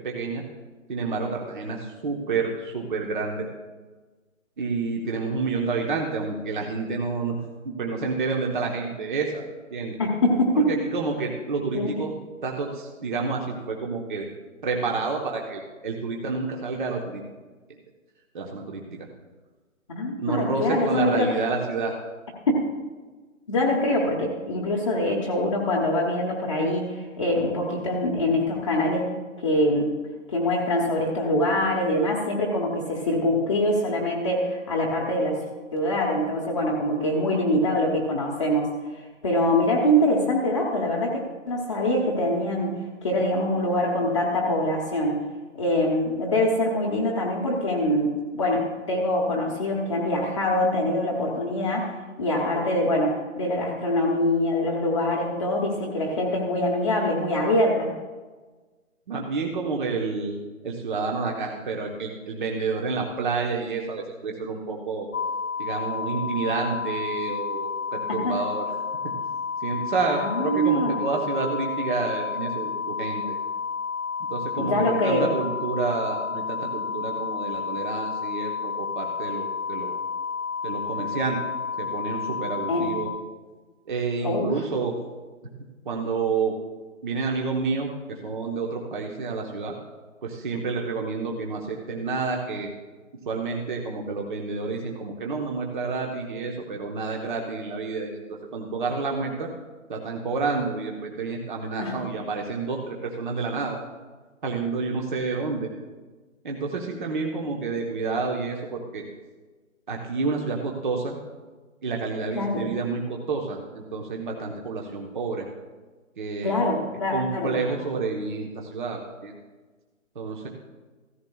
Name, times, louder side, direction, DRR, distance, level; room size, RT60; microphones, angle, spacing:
voice 1, 0.0-0.4 0.9-3.5 4.6-7.4 7.6-10.0 10.5-12.1 12.4-14.3 14.6-17.2 18.3-19.1 20.2-21.9 59.1-65.1 65.6-68.7 69.6-73.4 74.3-79.9 80.6-81.4 81.8-83.1 83.9-85.0 85.8-86.5 87.0-89.7 90.2-92.7 93.3-98.2 98.5-99.5 99.9-103.8 104.4-105.7 106.4-109.0 109.9-111.2 111.8-115.5 116.2-116.5 117.1-119.4 120.1-120.5, right 4 dB, 35° right, 1 dB, 1.1 m, -29 dB
voice 2, 10.0-10.7 11.7-12.0 19.9-21.3 22.5-22.6 23.5-29.1 29.4-29.9 30.3-35.4 35.7-38.7 39.2-42.7 43.0-45.2 45.5-57.9 68.1-68.3 70.1-71.0 74.6-75.3 82.7-83.0 84.2-84.5 101.8-102.0 112.3-112.7 116.4-117.5, left 1 dB, 25° left, -3 dB, 0.9 m, -24 dB
sound 1, 65.1-83.1, left 5 dB, 80° left, 1.3 m, -31 dB
16.0 x 14.0 x 2.3 m, 1.3 s
hypercardioid pair, 170°, 40 cm